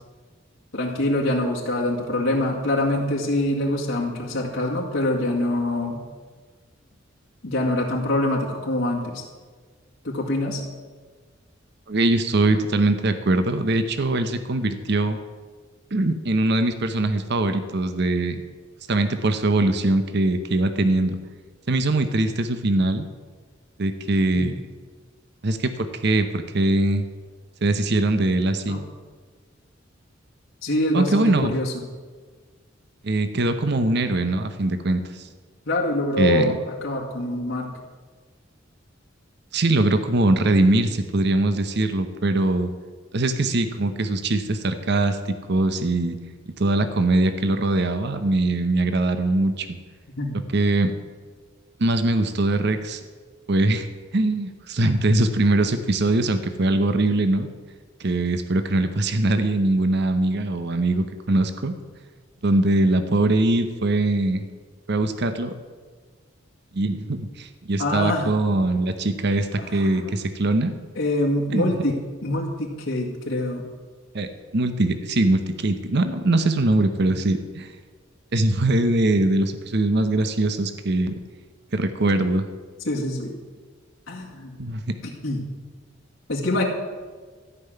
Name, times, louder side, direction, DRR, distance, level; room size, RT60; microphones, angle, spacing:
voice 1, 0.7-6.0 7.4-9.2 10.0-10.6 24.4-24.5 28.7-28.8 30.6-31.7 35.7-37.7 50.2-50.4 67.8-68.3 69.6-70.1 71.0-73.6 82.9-83.3 84.1-84.5 85.0-85.5 86.3-86.6, left 1 dB, 80° left, -3 dB, 2.0 m, -25 dB
voice 2, 11.9-15.2 15.9-18.4 18.9-21.2 21.7-23.1 23.8-24.6 25.4-27.0 27.6-28.8 30.9-31.5 33.0-35.3 36.2-36.6 39.5-42.7 43.1-46.2 46.6-49.7 50.5-50.9 51.8-53.0 53.5-53.9 54.1-57.5 58.0-61.7 62.4-64.5 64.9-65.5 66.7-70.7 71.5-71.7 74.1-77.7 78.3-81.1 81.7-82.4 84.6-84.9, right 2 dB, 60° right, 9 dB, 0.8 m, -22 dB
14.0 x 5.7 x 9.2 m, 1.5 s
head